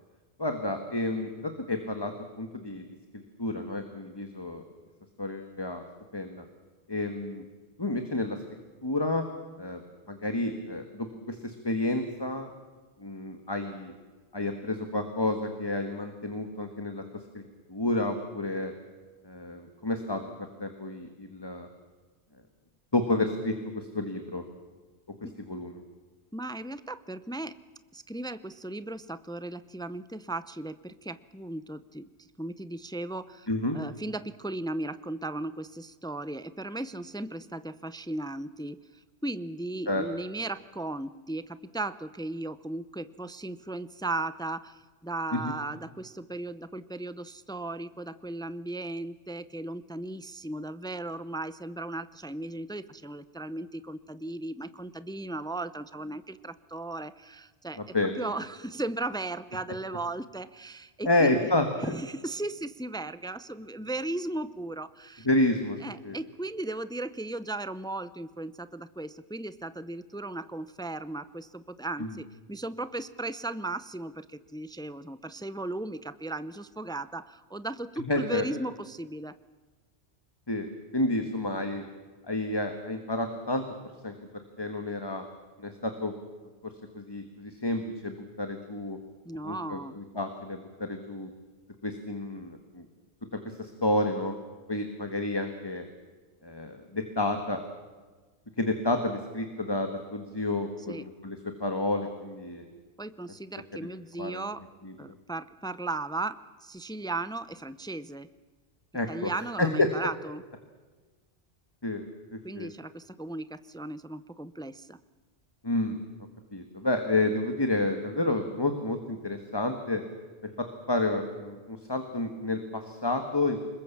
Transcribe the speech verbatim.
Guarda, ehm, dato che hai parlato appunto di di scrittura, no, hai condiviso questa storia stupenda, ehm, tu invece nella scrittura, ehm, magari, ehm, dopo questa esperienza, mhmm, hai hai appreso qualcosa che hai mantenuto anche nella tua scrittura, oppure, ehm, com'è stato per te poi il ehm, dopo aver scritto questo libro o questi volumi? Ma in realtà per me scrivere questo libro è stato relativamente facile perché appunto, ti ti come ti dicevo, Mh-mh. ehm, fin da piccolina mi raccontavano queste storie e per me son sempre state affascinanti. Quindi nei Certo. miei racconti è capitato che io comunque fossi influenzata Mh-mh. da da questo perio da quel periodo storico, da quell'ambiente che è lontanissimo, davvero ormai sembra un'alt cioè i miei genitori facevano letteralmente i contadini, ma i contadini una volta, non c'avevano neanche il trattore, cioè Ma è proprio pensa. sembra Verga delle volte. E Eh, quindi infatti. sì, sì, sì, Verga, asso v verismo puro. Verismo, sì, Eh, sì. e quindi devo dire che io già ero molto influenzata da questo, quindi è stata addirittura una conferma questo pot anzi, Mh. mi son proprio espressa al massimo perché ti dicevo, insomma per sei volumi capirai, mi son sfogata, ho dato tutto il Eh, verismo certo. possibile. Sì, quindi insomma hai hai ehm, hai imparato tanto, forse anche perché non era non è stato f forse così così semplice buttare giù, o comunque così No. facile buttare giù tutti questi mhmm, mhmm, tutta questa storia, no, poi magari anche, ehm, dettata più che dettata, descritta da da tuo zio con Sì. con le sue parole, quindi Poi anche considera che magari mio trovare un zio, equilibrio. uhm, par parlava siciliano e francese. Ecco. Italiano non l'ha mai imparato. Sì, sì, Quindi sì. c'era questa comunicazione insomma un po' complessa. Mh, ho capito. Beh, ehm, devo dire davvero molto, molto interessante. Mi hai fatto fare, mhmm, un salto n nel passato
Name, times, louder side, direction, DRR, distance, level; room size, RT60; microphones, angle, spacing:
voice 1, 0.4-2.1 2.4-2.8 3.1-4.6 5.2-5.8 6.1-6.4 6.9-7.4 7.8-8.4 8.8-9.3 9.6-9.8 10.1-12.5 13.0-13.9 14.3-17.4 17.7-18.7 19.2-20.2 20.6-21.7 22.9-24.4 25.5-25.8 33.5-33.8 39.9-40.0 45.3-45.5 57.9-58.1 61.0-61.9 65.2-65.8 66.0-66.2 72.0-72.1 78.1-78.4 80.5-81.8 82.3-83.6 84.0-84.1 84.6-85.2 85.6-86.1 86.6-89.0 89.4-91.3 91.8-92.8 93.3-94.3 94.7-95.8 96.4-97.6 98.6-102.7 104.2-104.4 104.8-104.9 108.9-109.3 109.6-109.9 111.8-112.0 112.3-112.7 115.6-116.0 116.5-120.0 120.4-123.6, left 2 dB, 20° left, 6 dB, 1.6 m, -30 dB
voice 2, 26.3-27.5 27.9-32.1 32.4-33.5 33.7-61.5 61.8-65.3 65.8-79.4 89.3-90.0 100.9-101.1 103.0-104.6 105.0-108.3 109.1-110.4 112.4-115.0, right 2 dB, 5° left, 14 dB, 0.5 m, -36 dB
25.5 x 21.5 x 7.4 m, 1.4 s
omnidirectional pair, 1.1 m